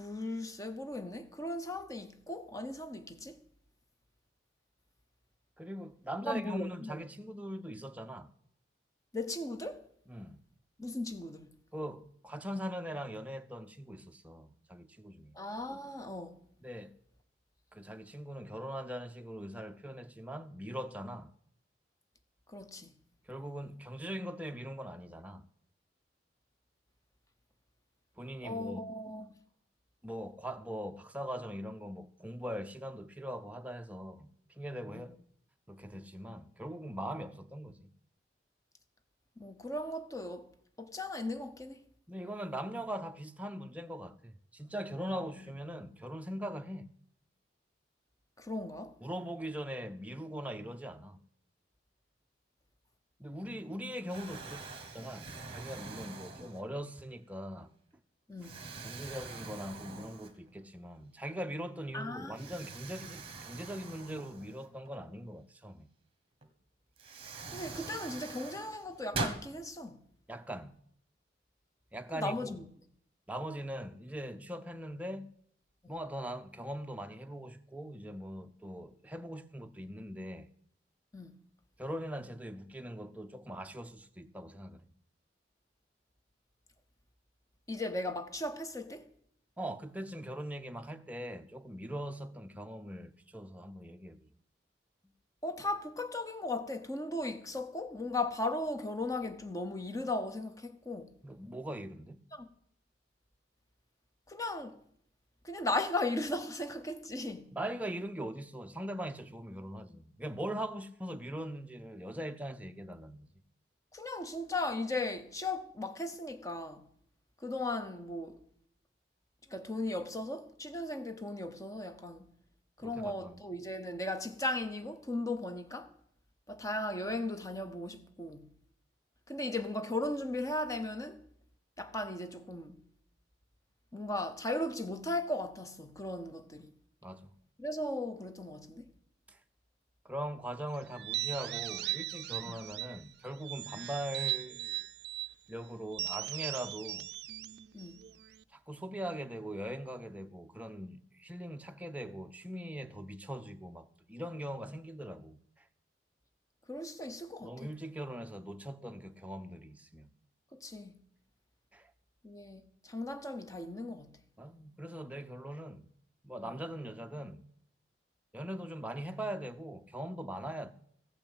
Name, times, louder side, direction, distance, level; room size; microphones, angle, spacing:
voice 1, 0.0-3.4 6.2-7.0 9.1-9.8 10.8-11.5 15.3-16.4 22.5-22.9 28.4-29.3 34.9-35.1 39.4-40.5 40.8-41.8 45.1-45.2 48.4-48.9 58.3-58.6 61.9-62.5 67.5-70.0 72.1-72.6 75.8-75.9 81.1-81.4 87.7-89.1 95.4-101.1 102.3-102.5 104.3-104.8 105.4-107.5 113.9-116.8 117.4-118.4 119.5-122.3 122.8-125.9 126.5-128.5 129.3-131.2 131.8-132.8 133.9-136.7 137.6-138.9 142.4-142.6 147.7-148.0 156.7-157.7 160.5-160.9 162.2-164.1 166.4-166.6, left 2 dB, 20° left, 0.8 m, -37 dB
voice 2, 5.6-8.3 10.1-10.4 11.7-15.4 16.6-17.0 17.7-21.3 23.3-25.4 28.2-28.8 30.0-35.2 35.7-37.9 42.1-46.9 49.0-51.2 53.2-57.7 58.8-65.9 70.3-70.8 71.9-72.6 73.3-75.3 75.9-80.5 81.8-84.9 89.6-94.3 101.2-102.3 107.5-113.3 122.8-123.4 137.0-137.3 139.3-139.4 140.0-144.8 145.5-147.1 148.5-155.4 157.4-160.1 161.7-161.9 164.4-165.9 166.2-167.4 168.3-170.7, equal, 10° right, 0.5 m, -41 dB
Explosion, 53.4-53.8 54.1-56.9 57.5-57.7 58.4-60.7 61.0-61.1 62.3-65.0 66.4-66.5 67.0-69.5, right 3 dB, 30° right, 1.4 m, -43 dB
sound 1, 140.9-143.0 143.4-145.3 145.9-148.4, right 16 dB, 60° right, 0.4 m, -38 dB
14.0 x 5.8 x 8.8 m
head